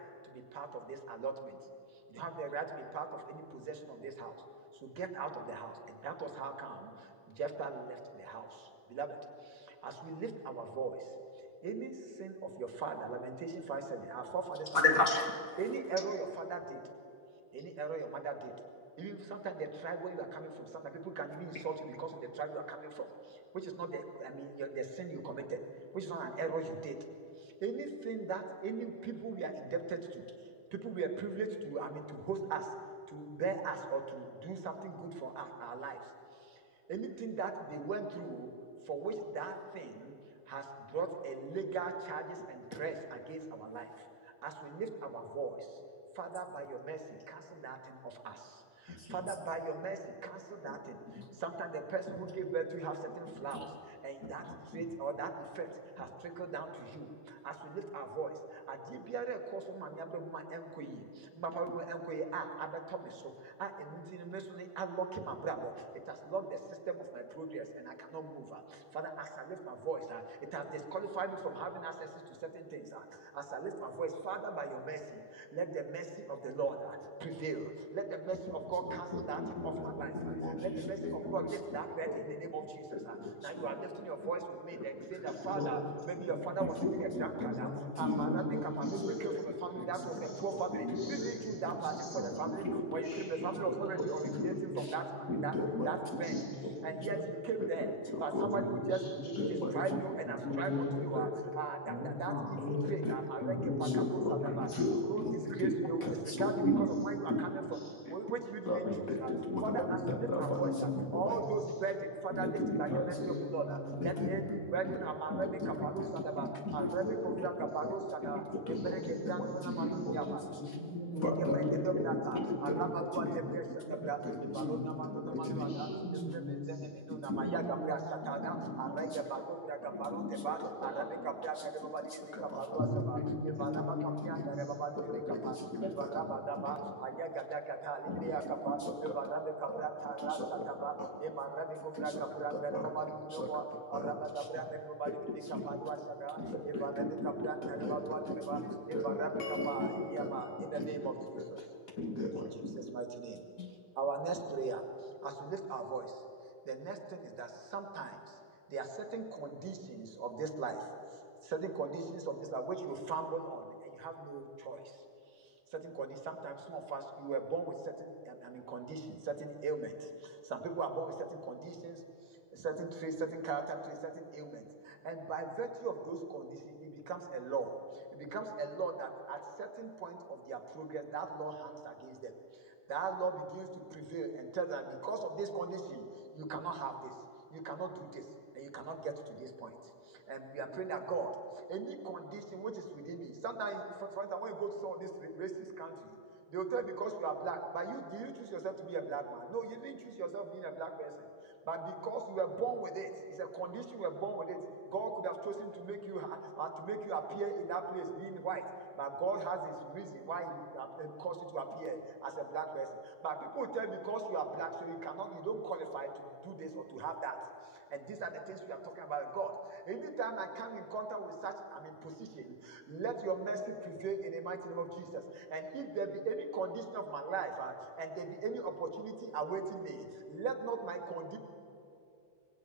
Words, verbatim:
to be part of this allotment. You don't have the right to be part of any possession of this house. So get out of the house. And that was how come Jephthah left the house. Beloved, as we lift our voice, any sin of your father, Lamentation five seven, our forefathers, any error your father did, any error your mother did, even sometimes the tribe where you are coming from, sometimes people can even insult you because of the tribe you are coming from, which is not the, I mean, the sin you committed, which is not an error you did. Anything that any people we are indebted to, people we are privileged to, I mean, to host us, to bear us, or to do something good for our, our lives. Anything that they went through for which that thing has brought a legal charges and threats against our life. As we lift our voice, Father, by your mercy, cancel that thing of us. Father, by your mercy, cancel that thing. Sometimes the person who gave birth to you have certain flaws, and that trait or that effect has trickled down to you. As we lift our voice, I give you a course of my enquiry. Papa enquiry, I have a tomiso. I am unlocking my brother. It has locked the system of my progress, and I cannot move. Father, as I lift my voice, it has disqualified me from having access to certain things. As I lift my voice, Father, by your mercy, let the mercy of the Lord prevail. Let the mercy of God cancel that thing off my life. Let the mercy of God lift that bed in the name of Jesus. Now you are lifting your voice with me and say that, Father, maybe your father was living a drunkard. And Father, think about this breaking from a family that was a poor family. You need to that party for the family, when you came, the family was already originating from that that that event. And yet you came there, but somebody would just describe you and ascribe to you uh, that that that evil trait. I reckon who disgrace you, disregard you because of where you are coming from, which you do. Father, as you lift our voice, all those burdens, Father, lift by your mercy of the Lord. Let every burden of our Rebbe Kapalu Sadaba, our Rebbe Kovra Kapalu Sada, Kebrek Ebran Namanu Yama. Kebrek Edobrata, Alaba Kwate Bresa Tabrata, Balona Manu Namana, Zemino Namaya Gabra Satada, Araya Bakura Kapalu Deba, Arabe Kapra Kabali Kapalu Saba, Evanama Kapia, Rebabadu Kapas, Evanaba Daba, Ayaga Daka, Libria Kapas, Evanabe Kapra Tara Sataba, Emanabe Kovra Kapra, Rebabadu Noa, Arabada Branda Kubali Kapalu Saga, Evanabe Kapra, Rebabadu Deba, Evanabe Kappa, Yama, in the name of Jesus. In Jesus' mighty name. Our next prayer, as we lift our voice, the next thing is that sometimes there are certain conditions of this life, certain conditions of this life which you fumble on and you have no choice. Certain conditions, sometimes some of us, you were born with certain I mean, conditions, certain ailments. Some people are born with certain conditions, certain traits, certain character traits, certain ailments. And by virtue of those conditions, it becomes a law. It becomes a law that at certain point of their progress, that law hangs against them. That law begins to prevail and tell them, because of this condition, you cannot have this, you cannot do this, and you cannot get to this point. And we are praying that God, any condition which is within me, sometimes, for example, when you go to some of these racist countries, they will tell you because you are black, but you did you choose yourself to be a black man? No, you didn't choose yourself being a black person. But because you were born with it, it's a condition you were born with it. God could have chosen to make you uh, to make you appear in that place being white. But God has his reason why he uh, caused you to appear as a black person. But people will tell you because you are black, so you cannot, you don't qualify to do this or to have that. And these are the things we are talking about. God, anytime I come in contact with such I mean position, let your mercy prevail in the mighty name of Jesus. And if there be any condition of my life uh, and there be any opportunity awaiting me, let not my condition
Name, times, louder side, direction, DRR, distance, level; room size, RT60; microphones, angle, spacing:
voice 1, 0.6-1.3 2.2-2.7 2.9-3.4 3.7-3.8 4.0-4.3 5.0-5.7 6.0-6.8 7.4-8.0 8.3-8.5 8.9-9.1 9.8-10.9 11.6-11.9 12.2-12.3 12.6-14.6 15.6-16.8 17.5-18.3 19.0-20.5 21.2-22.1 22.4-22.8 23.8-25.4 26.0-27.0 27.6-29.8 30.7-32.6 33.1-36.0 36.9-38.5 38.9-40.1 40.5-40.6 40.9-43.0 43.3-43.9 44.4-45.5 46.2-47.0 47.3-47.8 48.3-48.4 49.1-50.0 50.2-51.0 51.4-53.6 54.0-54.4 54.7-55.3 55.6-55.7 56.4-56.7 56.9-57.1 57.5-58.3 58.7-61.0 61.4-63.0 63.6-65.6 66.3-66.4 66.9-68.6 69.0-70.2 70.5-70.6 70.9-71.9 72.5-73.0 73.4-75.0 75.5-76.1 76.4-77.6 77.9-80.1 80.6-82.8 83.4-84.4 84.7-85.8 86.1-87.7 88.0-90.1 90.4-92.7 92.9-95.0 95.4-95.5 95.9-96.4 96.8-97.9 98.2-99.3 99.7-101.3 101.6-101.8 102.0-104.2 104.6-104.7 105.0-106.0 106.4-107.6 108.1-109.3 109.6-112.0 112.2-113.2 113.5-116.1 116.4-116.5 116.7-118.4 118.8-119.0 119.3-120.4 121.2-123.6 124.1-124.2 124.5-125.1 125.4-125.9 127.2-128.0 128.3-131.6 131.9-132.0 132.6-133.2 133.5-134.0 134.2-134.9 135.4-135.6 135.8-138.8 139.2-139.4 139.7-140.9 141.2-141.7 142.0-143.6 143.9-144.7 145.0-145.1 145.7-146.4 146.6-148.2 148.5-148.6 148.9-149.3 149.6-151.4 152.9-153.4 154.0-154.8 155.2-156.0 156.7-158.1 158.7-158.9 159.1-160.8 161.5-163.6 164.0-164.8 166.0-167.7 168.0-168.1 168.4-169.0 169.4-169.9 170.5-171.1 171.5-172.0 172.6-173.6 173.9-174.0 174.3-174.5 175.1-176.5 177.1-177.7 178.3-180.2 180.5-181.5 182.0-182.1 182.9-183.7 183.9-186.0 186.4-186.9 187.5-187.9 188.6-189.0 189.4-189.5 190.3-191.3 191.7-193.8 194.2-195.5 195.8-195.9 196.5-201.1 201.7-203.1 203.4-204.6 204.9-208.6 209.0-212.0 212.2-212.9 213.2-216.1 216.4-217.3 217.9-219.5 219.9-221.9 222.4-222.5 222.9-223.6 223.9-225.1 225.5-227.7 228.0-230.0 230.3-231.4, right 5 dB, 90° right, 6 dB, 3.7 m, -38 dB
voice 2, 14.7-15.3 48.9-49.2 50.6-50.7 51.2-51.3 53.5-53.6 54.2-54.9 78.9-81.5 82.1-82.2 82.9-83.7 84.7-85.1 85.5-85.7 86.6-87.7 88.0-89.4 89.8-89.9 90.7-91.3 92.1-93.0 93.7-93.8 94.4-94.9 95.3-95.9 96.3-96.4 97.1-97.2 97.6-98.9 99.4-100.0 100.5-100.6 101.1-101.5 102.8-103.1 103.5-105.7 106.0-107.5 108.1-108.2 108.7-110.6 110.9-111.4 112.3-113.4 114.0-115.0 115.3-117.4 117.8-117.9 118.2-120.4 121.2-122.9 123.2-123.6 124.0-124.5 124.8-125.8 127.1-127.6 129.0-129.2 130.8-131.1 132.3-132.6 134.2-134.4 134.9-136.3 138.1-138.3 138.7-138.8 140.4-140.5 140.8-140.9 142.0-142.1 142.5-142.9 143.4-143.5 143.9-144.1 145.0-145.1 145.5-145.8 146.4-150.3 150.8-151.1 151.3-151.4 152.0-152.8 153.6-153.7, left 1 dB, 30° left, 3 dB, 2.2 m, -36 dB
voice 3, 85.1-85.8 86.2-86.7 87.4-89.1 89.8-90.3 90.8-92.1 93.0-95.8 96.1-97.2 98.4-99.9 100.3-101.0 101.9-102.8 103.4-104.8 105.4-105.7 106.2-106.6 107.3-107.4 107.7-107.8 109.9-111.7 112.7-112.9 113.2-114.5 115.5-115.7 116.3-116.6 117.1-117.3 118.7-120.2 120.5-122.1 122.6-122.8 123.2-123.4 123.8-124.0 124.3-124.9 125.3-126.9 127.3-127.9 128.2-129.1 129.8-130.5 131.2-131.3 132.8-134.6, left 2 dB, 45° left, -6 dB, 5.4 m, -40 dB
sound 1, 149.4-151.8, left 2 dB, 85° left, 4.0 m, -46 dB
24.0 x 22.5 x 9.2 m, 2.8 s
omnidirectional pair, 3.7 m